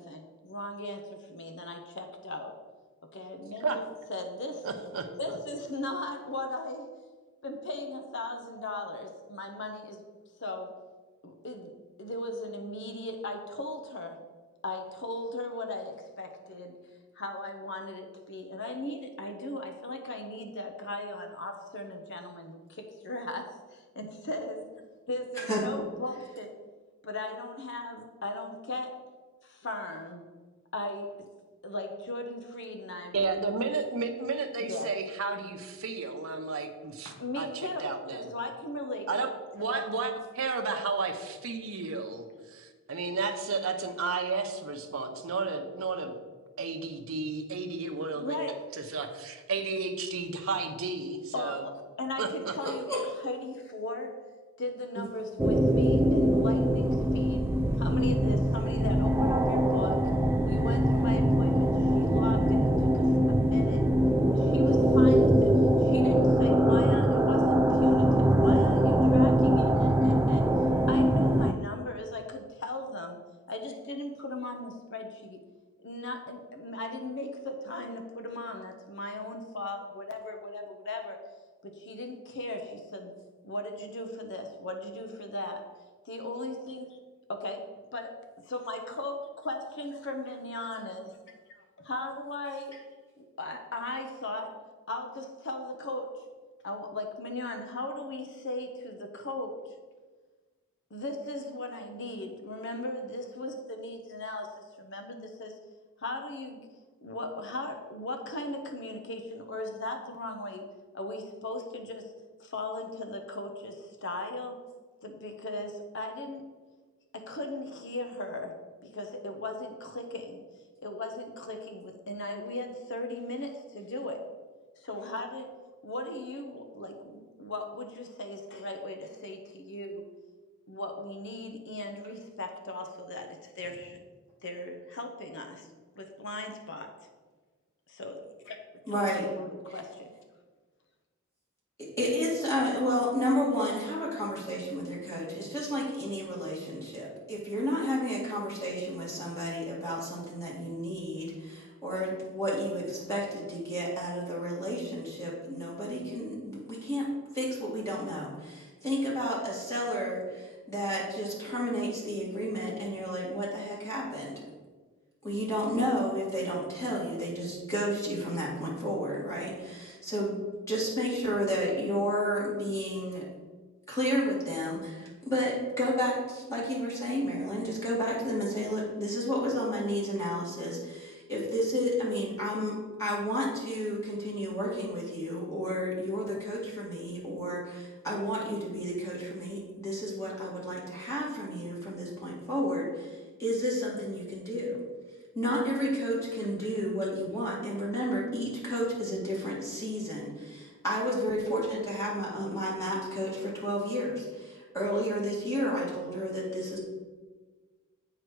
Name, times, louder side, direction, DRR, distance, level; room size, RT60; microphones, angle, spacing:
voice 1, 0.0-2.5 3.1-4.7 5.2-6.9 7.4-10.0 10.4-10.7 11.2-11.7 12.0-14.2 14.6-16.8 17.2-24.7 25.1-26.5 27.0-29.0 29.4-30.2 30.7-31.1 31.6-33.4 34.6-34.9 37.2-39.1 39.7-39.8 48.1-48.6 51.3-51.6 52.0-52.9 53.2-54.1 54.6-57.4 57.7-60.0 60.4-63.8 64.3-65.5 65.8-70.4 70.9-73.2 73.5-75.4 75.8-81.2 81.6-83.1 83.4-85.7 86.0-87.0 87.3-87.6 87.9-89.2 89.4-91.1 91.8-92.7 93.4-94.6 94.9-96.2 96.6-99.6 100.9-105.5 106.0-106.6 107.0-110.6 110.9-112.1 112.4-114.6 115.0-116.4 117.1-118.6 118.8-120.4 120.8-124.2 124.8-125.5 125.8-130.0 130.7-134.0 134.4-135.7 136.0-136.9 137.9-138.6 138.9-140.1 196.4-196.5, left 2 dB, 60° left, 5 dB, 1.0 m, -37 dB
voice 2, 4.6-5.4 33.1-38.3 39.1-46.2 46.6-48.4 48.8-51.6 52.2-52.7, right 4 dB, 80° right, 6 dB, 0.8 m, -33 dB
voice 3, 52.6-53.0 58.7-58.9 138.9-139.3 141.8-157.1 157.3-164.4 165.2-170.4 170.7-173.2 173.9-194.8 195.3-206.8, equal, 15° left, -5 dB, 1.8 m, -32 dB
sound 1, 55.4-71.5, equal, 10° right, 0.3 m, -23 dB
8.0 x 4.8 x 4.7 m, 1.3 s
head